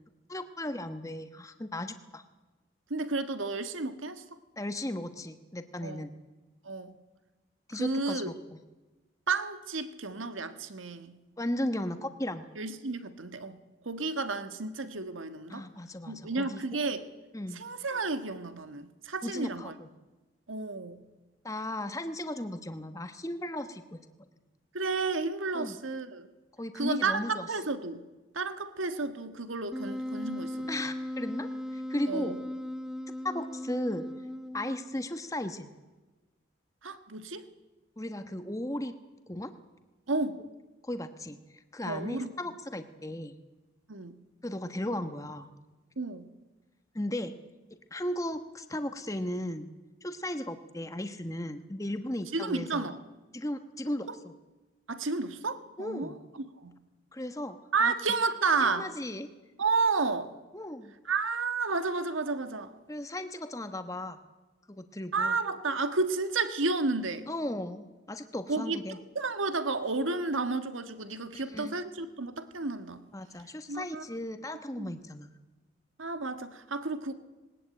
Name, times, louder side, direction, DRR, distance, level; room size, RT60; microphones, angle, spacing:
voice 1, 0.3-2.2 4.6-6.1 7.7-8.3 11.4-12.4 15.5-16.6 17.3-17.6 19.2-19.9 21.4-24.0 25.5-25.8 26.6-27.5 30.7-32.4 33.2-34.0 34.5-35.7 38.0-38.9 39.3-39.5 40.8-43.4 44.4-45.5 46.9-47.3 47.9-49.7 50.0-52.9 53.3-54.3 55.8-56.2 57.1-57.9 58.6-59.3 60.5-60.9 62.9-64.2 64.7-65.3 67.3-69.0 71.3-71.8 73.1-75.3, left 1 dB, 15° left, 9 dB, 1.1 m, -36 dB
voice 2, 2.9-4.4 5.8-6.1 6.6-6.9 7.7-8.3 9.3-11.2 12.6-15.7 16.1-17.0 17.5-19.7 20.5-21.0 24.7-26.3 26.7-28.1 28.3-30.8 32.1-32.4 36.8-37.5 40.1-40.4 41.9-42.3 43.9-44.2 46.0-46.3 52.3-53.0 54.9-56.8 57.7-58.9 59.6-60.3 61.0-62.7 65.1-67.3 68.5-73.0 73.7-74.0 74.8-75.0 76.0-77.1, right 3 dB, 90° right, 10 dB, 1.5 m, -32 dB
Wind instrument woodwind instrument, 29.7-35.1, left 1 dB, 5° right, 0.7 m, -38 dB
19.5 x 19.5 x 8.9 m, 1.1 s
head